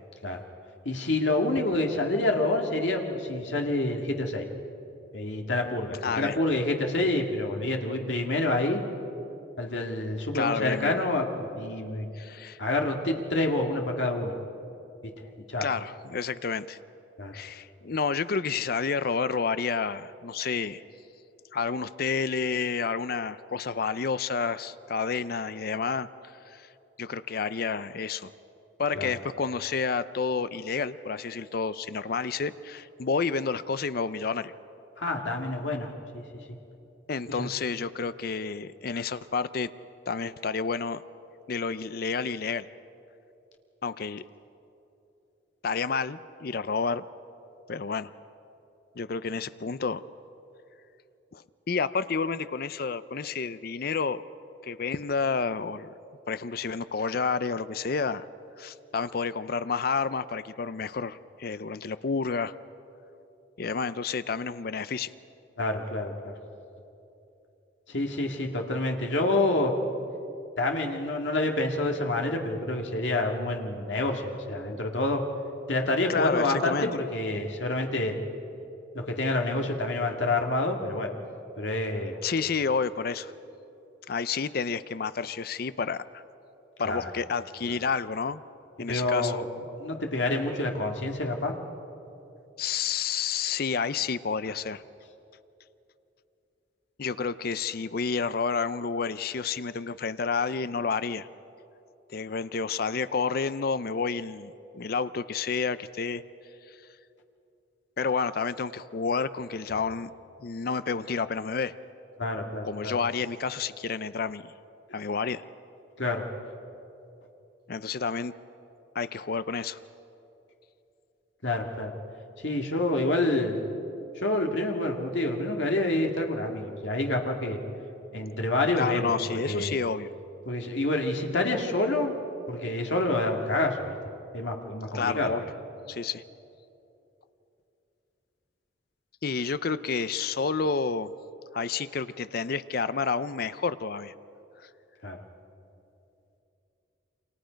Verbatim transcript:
Claro. Y si lo único que saldría a robar sería si sale el G T A seis y está la purga. Si ah, está la purga y el G T A seis, pero olvídate, voy primero ahí al, al super claro, cercano y me agarro tres vos, una para cada uno. ¿Viste? Y chao. Claro, exactamente. Claro. No, yo creo que si saliera a robar, robaría, no sé, algunos tele, algunas cosas valiosas, cadenas y demás. Yo creo que haría eso. Para que después cuando sea todo ilegal, por así decirlo, todo se normalice, voy y vendo las cosas y me hago millonario. Ah, también es bueno, sí, sí, sí. Entonces yo creo que en esa parte también estaría bueno de lo ilegal y ilegal. Aunque estaría mal ir a robar, pero bueno, yo creo que en ese punto... Y aparte igualmente con, eso, con ese dinero que venda, o por ejemplo si vendo collares o lo que sea... También podría comprar más armas para equiparme mejor eh, durante la purga y demás, entonces también es un beneficio. Claro, claro, claro. Sí, sí, sí, totalmente. Yo también no, no lo había pensado de esa manera, pero creo que sería un buen negocio. O sea, dentro de todo, te la estaría jugando claro, bastante porque seguramente los que tengan los negocios también van a estar armados, pero bueno. Pero es... Sí, sí, obvio, por eso. Ahí sí tendrías que matar sí o sí para, para claro. vos que adquirir algo, ¿no? En pero, ese caso. ¿No te pegaría mucho la conciencia, capaz? Sí, ahí sí podría ser. Yo creo que si voy a ir a robar a algún lugar y sí o sí me tengo que enfrentar a alguien, no lo haría. De repente yo saldría corriendo, me voy en el auto que sea, que esté. Pero bueno, también tengo que jugar con que el chabón no me pegue un tiro apenas me ve. Claro, claro, Como claro. yo haría en mi caso si quieren entrar a mi, a mi guardia. Claro. Entonces también hay que jugar con eso. Claro, claro. Sí, yo igual, yo lo primero, bueno, como te digo, lo primero que haría es estar con amigos. Y ahí capaz que entre varios... Claro, no, sí, porque, eso sí es obvio. Porque, y bueno, y si estaría solo, porque solo es un cagazo, es más, más complicado. Claro, sí, sí. Y yo creo que solo, ahí sí creo que te tendrías que armar aún mejor todavía. Claro.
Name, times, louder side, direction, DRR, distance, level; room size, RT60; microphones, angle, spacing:
voice 1, 0.9-4.4 5.1-8.8 9.6-12.1 12.6-14.4 15.0-15.1 15.5-15.7 17.2-17.3 28.9-29.1 35.0-36.2 37.3-37.5 65.6-66.3 67.9-69.8 70.6-75.2 75.7-78.2 78.9-81.1 81.6-82.1 86.8-87.1 88.9-89.4 89.8-91.6 112.2-113.0 116.0-116.2 121.4-121.9 122.4-123.6 124.2-127.6 128.1-129.8 130.5-132.1 132.5-134.0 134.3-135.3 145.0-145.2, left 2 dB, 75° left, 2 dB, 2.1 m, -28 dB
voice 2, 6.0-6.4 10.3-11.0 12.2-12.6 15.6-16.8 17.3-20.8 21.5-26.1 26.5-26.7 27.0-28.3 28.8-34.5 37.1-39.7 40.1-41.0 41.5-42.7 43.8-44.2 45.6-47.0 47.7-48.1 49.0-50.0 51.3-54.2 54.6-55.9 56.3-58.2 58.6-62.5 63.6-65.1 76.1-77.0 82.2-83.3 84.1-86.2 86.8-88.4 88.8-89.3 92.6-94.8 97.0-101.3 102.1-106.2 108.0-110.1 110.4-111.7 112.6-114.5 114.9-115.4 117.7-118.3 118.9-119.8 128.8-130.1 134.9-135.5 135.9-136.2 139.2-141.1 141.5-144.1, left 5 dB, 55° left, 15 dB, 0.5 m, -30 dB
28.5 x 25.5 x 5.2 m, 2.9 s
head